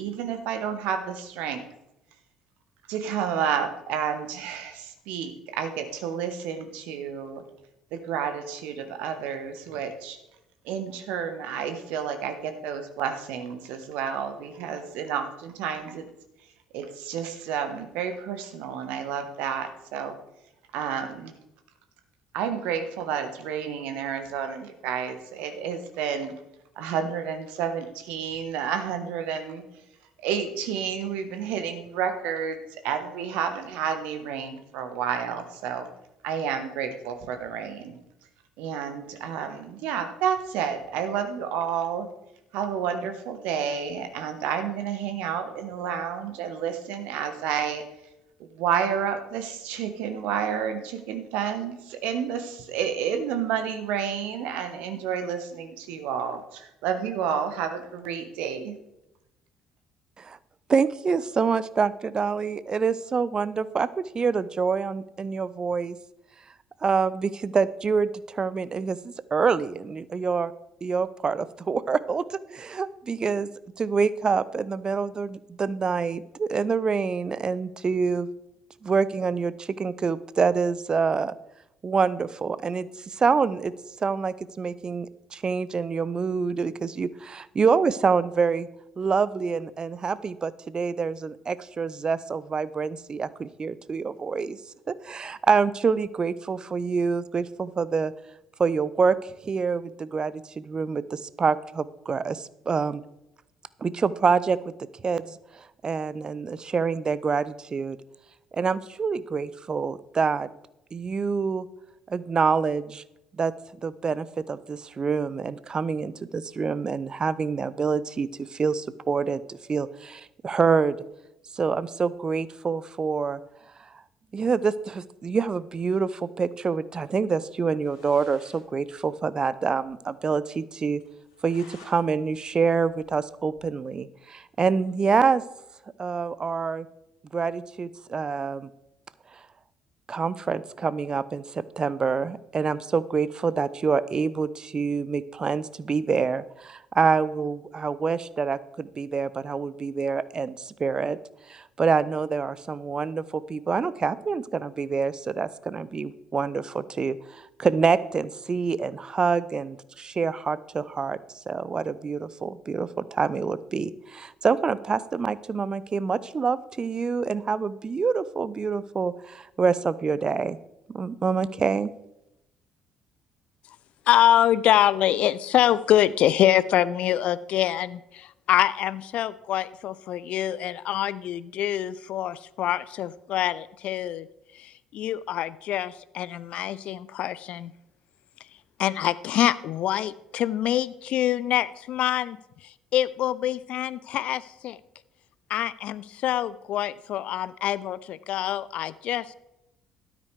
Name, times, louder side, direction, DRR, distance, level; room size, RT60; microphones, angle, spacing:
voice 1, 0.0-1.6 2.9-7.4 7.9-10.2 10.6-16.1 16.7-20.1 20.7-21.4 22.3-26.3 26.8-29.6 30.2-35.9 36.2-38.0 38.6-42.1 42.5-47.8 48.5-58.7, right 8 dB, 60° right, 7 dB, 1.3 m, -30 dB
voice 2, 60.7-63.9 64.1-66.0 66.8-70.5 70.8-73.5 73.8-78.3 78.8-81.3 81.8-83.7 84.0-88.7 89.0-94.6 94.9-98.1 98.6-99.2 99.4-103.0 103.8-104.6 105.0-105.4 105.8-108.0 108.5-110.5 110.9-111.7 112.1-113.0 113.4-113.5 113.8-121.0 121.5-123.4 124.3-131.0 131.4-135.4 136.0-136.9 137.3-138.7 140.1-151.2 151.5-161.2 161.5-170.6 170.9-171.9, right 5 dB, 30° right, 17 dB, 0.6 m, -26 dB
sound 1, 127.5-127.6 127.8-128.6 128.9-129.0 129.3-129.4 129.8-129.9 130.3-130.4 131.0-132.0 132.3-133.7, left 4 dB, 75° left, 4.0 m, -53 dB
voice 3, 174.1-184.3 184.5-187.7 188.8-192.4 192.6-194.8 195.5-199.3, left 11 dB, 50° left, 17 dB, 0.4 m, -25 dB
12.5 x 12.5 x 3.4 m, 0.88 s
figure-of-eight pair, 50°, 3 cm